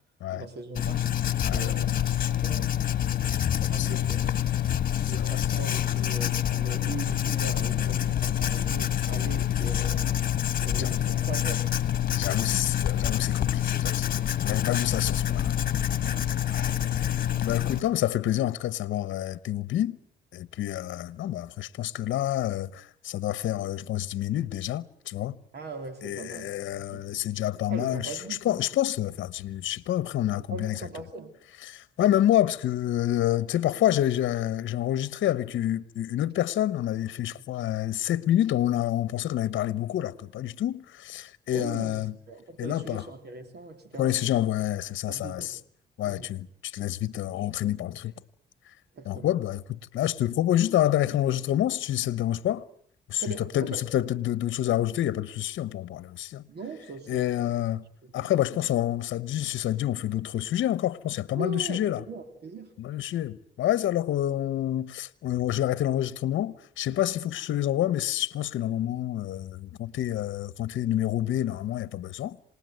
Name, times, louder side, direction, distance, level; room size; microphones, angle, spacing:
voice 1, 0.3-1.0 1.4-3.3 3.7-4.4 5.1-10.3 10.6-12.7 14.2-15.1 16.1-16.3 25.5-27.1 27.7-28.6 30.5-31.4 39.4-39.5 41.5-44.3 45.1-45.6 46.0-46.3 48.9-49.3 53.2-53.8 56.5-57.5 58.0-58.4 61.3-62.7, right 3 dB, 55° right, 3.2 m, -41 dB
Writing, 0.8-17.8, left 10 dB, 45° left, 1.7 m, -27 dB
voice 2, 3.6-4.0 5.1-5.4 7.3-7.4 10.7-10.9 12.1-14.1 14.4-15.5 16.5-16.6 17.0-20.0 20.3-25.4 26.0-28.2 28.4-30.8 31.7-42.1 42.6-43.0 44.0-45.6 46.0-48.1 49.0-52.7 53.1-53.2 53.5-56.4 57.1-57.9 58.1-62.0 62.8-72.4, left 12 dB, 75° left, 1.0 m, -28 dB
27.0 x 19.5 x 9.3 m
cardioid pair, 90°, 20 cm